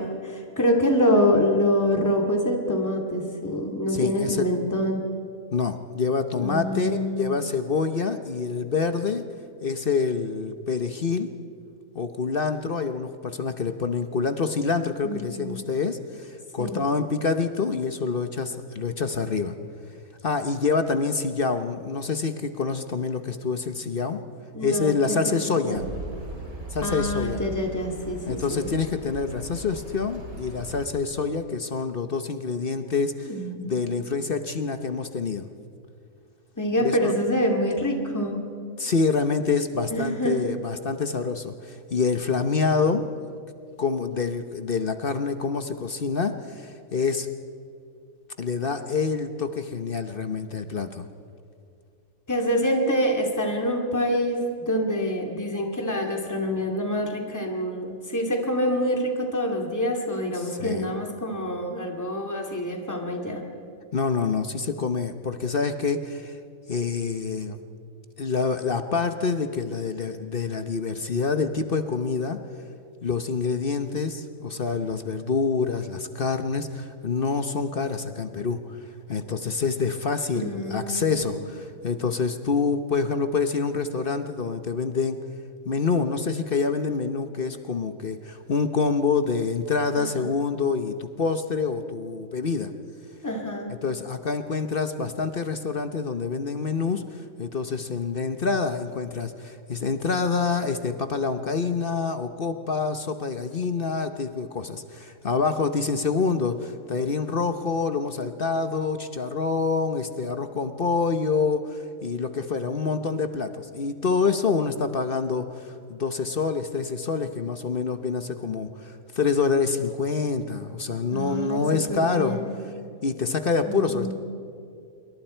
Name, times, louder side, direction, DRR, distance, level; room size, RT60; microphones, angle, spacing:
voice 1, 0.0-5.0 6.4-7.3 15.0-15.6 16.6-16.8 24.5-25.8 26.8-28.7 33.3-33.7 36.6-38.4 39.9-40.4 52.3-63.4 80.3-81.2 90.0-90.3 93.2-93.7 121.1-121.6 121.9-122.4 123.6-124.1, equal, 10° left, 1 dB, 2.5 m, -26 dB
voice 2, 3.9-4.5 5.5-9.2 9.6-11.3 11.9-19.6 20.2-24.2 24.6-25.9 26.7-27.4 28.3-33.3 33.6-35.5 36.8-37.1 38.8-43.0 43.8-47.3 48.4-51.1 60.4-60.9 63.9-66.4 66.7-67.6 68.2-72.4 73.0-78.8 79.1-85.2 85.7-92.7 93.8-122.4 123.0-124.1, left 4 dB, 40° left, 8 dB, 0.9 m, -26 dB
Accelerating revving vroom, 25.7-30.8, right 1 dB, 80° right, 4.6 m, -38 dB
27.0 x 23.0 x 4.5 m, 2.4 s
omnidirectional pair, 1.7 m